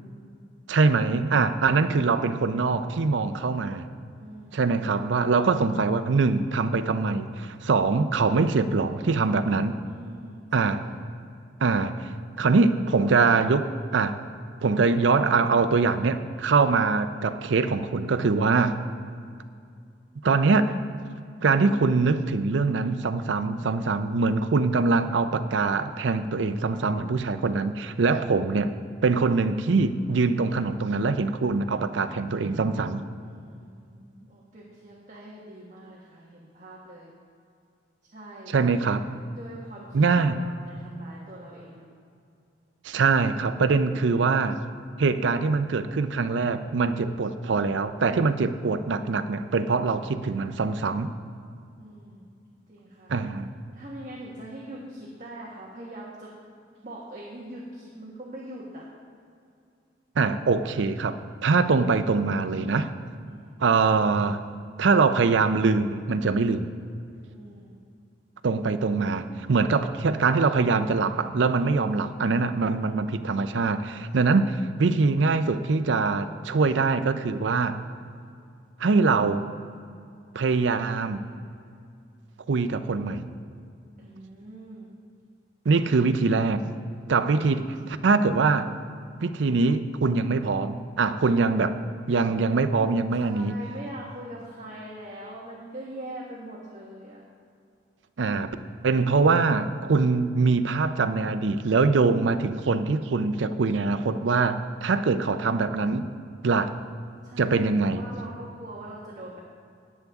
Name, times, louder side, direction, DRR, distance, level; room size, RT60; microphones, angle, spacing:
voice 1, 0.7-3.9 4.5-9.8 10.5-10.8 11.6-12.1 12.4-14.2 14.6-18.8 20.2-20.8 21.4-28.7 29.0-33.0 38.5-39.0 39.9-40.4 42.8-44.6 45.0-51.1 53.1-53.5 60.2-62.9 63.6-64.4 64.8-66.7 68.4-77.8 78.8-79.4 80.3-81.2 82.5-83.2 85.7-86.6 87.1-88.7 89.2-91.8 92.1-93.6 98.2-98.6 98.8-106.1 106.4-106.7 107.4-108.0, right 4 dB, 80° right, 11 dB, 0.5 m, -23 dB
voice 2, 4.2-4.7 9.8-10.9 33.2-37.1 38.1-38.6 39.3-41.9 51.8-52.3 52.7-53.1 53.7-56.3 56.8-58.9 63.3-63.4 67.3-67.9 72.6-73.1 84.0-84.9 87.6-88.0 93.2-97.2 107.2-109.4, right 1 dB, 40° right, -4 dB, 1.4 m, -43 dB
13.5 x 9.4 x 3.6 m, 2.4 s
head